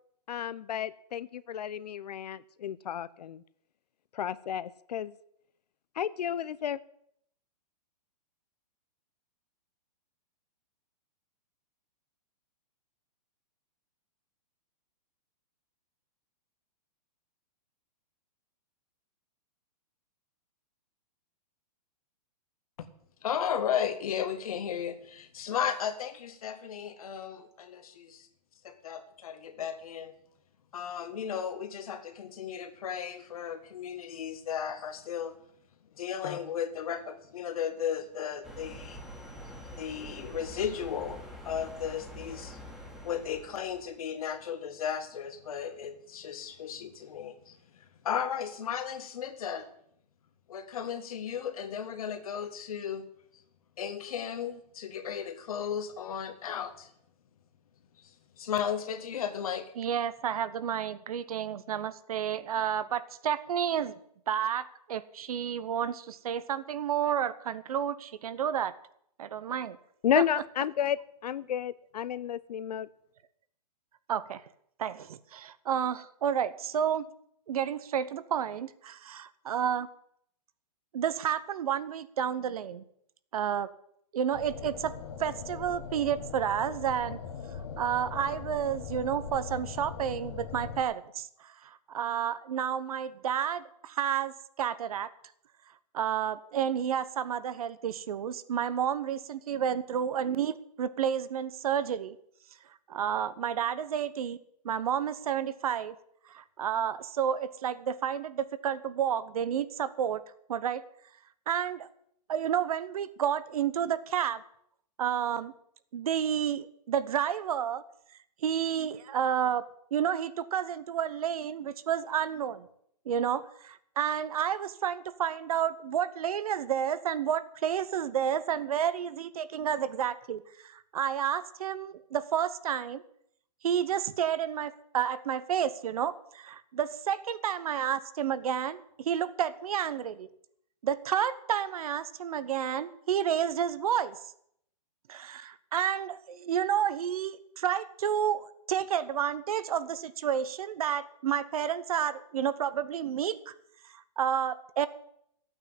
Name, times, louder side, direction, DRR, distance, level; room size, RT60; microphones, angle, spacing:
voice 1, 0.3-3.4 4.1-5.1 6.0-6.8 70.0-72.9, left 10 dB, 75° left, 17 dB, 0.7 m, -32 dB
voice 2, 23.2-28.3 28.6-30.1 30.7-35.4 36.0-39.0 39.7-42.6 43.0-49.6 50.5-53.0 53.8-56.9 58.0-58.1 58.4-59.6, left 8 dB, 60° left, 9 dB, 1.8 m, -35 dB
Train stop on the station (Warszawa Stadion), 38.4-44.0, equal, ahead, 1.9 m, -45 dB
voice 3, 59.8-63.9 64.3-68.7 69.2-69.8 70.2-70.3 74.1-74.4 74.8-77.1 77.5-79.9 80.9-82.8 83.3-83.7 84.1-87.2 87.8-91.3 91.6-95.1 95.9-102.2 102.9-104.4 104.6-106.0 106.3-110.2 110.5-110.8 111.5-111.9 112.3-114.4 115.0-115.5 115.9-117.8 118.4-119.7 119.9-122.7 123.1-133.0 133.6-140.3 140.8-144.2 145.1-153.5 153.9-154.9, right 9 dB, 60° right, 15 dB, 1.0 m, -30 dB
sound 1, 84.3-90.8, left 6 dB, 40° left, 1.4 m, -40 dB
13.5 x 9.0 x 7.4 m, 0.70 s
hypercardioid pair, 170°, 21 cm